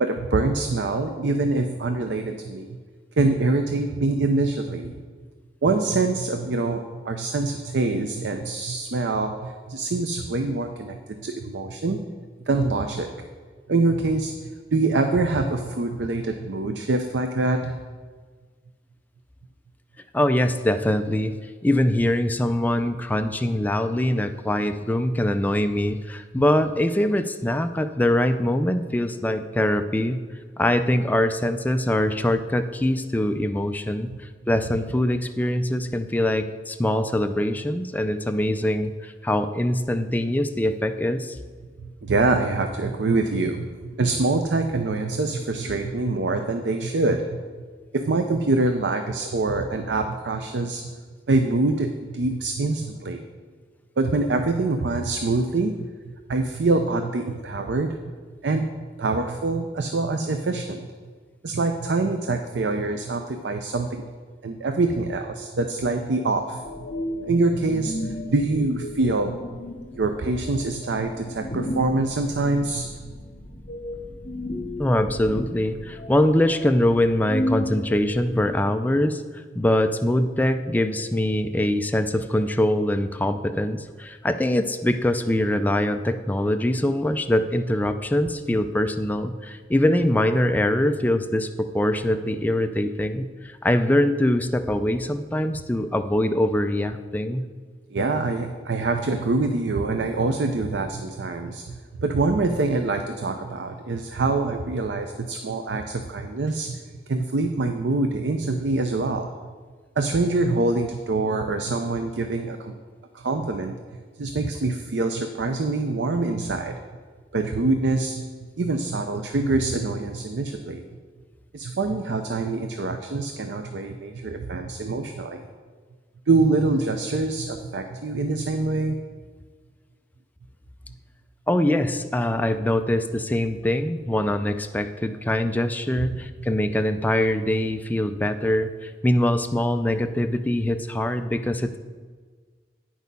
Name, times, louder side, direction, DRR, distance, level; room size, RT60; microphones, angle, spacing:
voice 1, 0.0-2.8 3.2-5.0 5.6-12.0 12.5-13.1 13.7-17.7 41.8-47.4 47.9-50.9 51.3-53.2 54.0-58.0 58.4-58.6 59.0-60.9 61.4-64.0 64.4-66.6 67.2-69.4 70.0-72.9 97.9-106.8 107.1-109.3 110.0-112.7 113.1-113.7 114.2-116.7 117.3-118.2 118.6-120.8 121.5-125.4 126.3-129.0, right 3 dB, 85° right, 6 dB, 0.6 m, -25 dB
voice 2, 20.1-21.3 21.6-30.2 30.6-34.1 34.5-41.4 74.8-97.4 131.5-141.8, left 1 dB, 10° left, 7 dB, 0.4 m, -23 dB
sound 1, 66.6-78.5, left 1 dB, 65° left, 1.1 m, -34 dB
9.4 x 6.3 x 5.3 m, 1.5 s
head